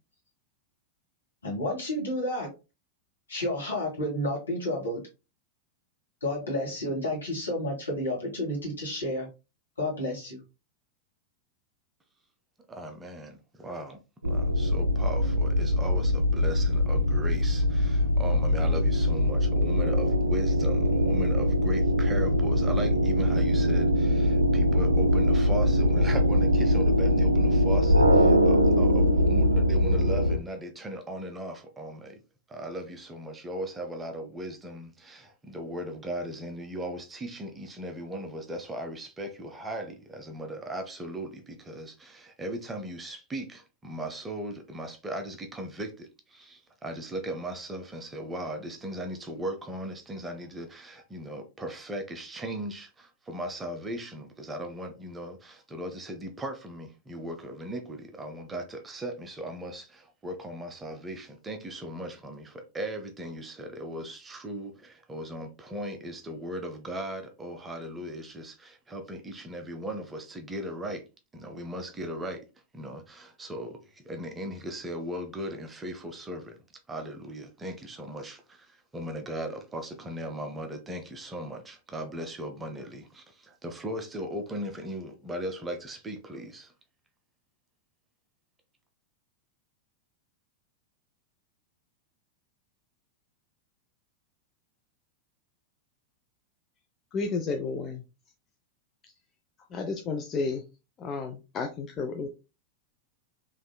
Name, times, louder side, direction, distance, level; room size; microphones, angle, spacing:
voice 1, 1.4-2.5 3.3-5.0 6.2-9.3 9.8-10.4, left 1 dB, 75° left, 1.8 m, -31 dB
voice 2, 12.7-32.2 32.5-71.0 71.3-72.5 72.7-76.6 76.9-86.7, right 1 dB, 15° right, 0.6 m, -38 dB
sound 1, 14.2-30.4, equal, 80° right, 0.3 m, -23 dB
voice 3, 97.1-98.0 99.7-100.6 101.0-102.3, left 4 dB, 30° left, 0.5 m, -32 dB
3.6 x 3.1 x 2.2 m
figure-of-eight pair, 90°, 0 cm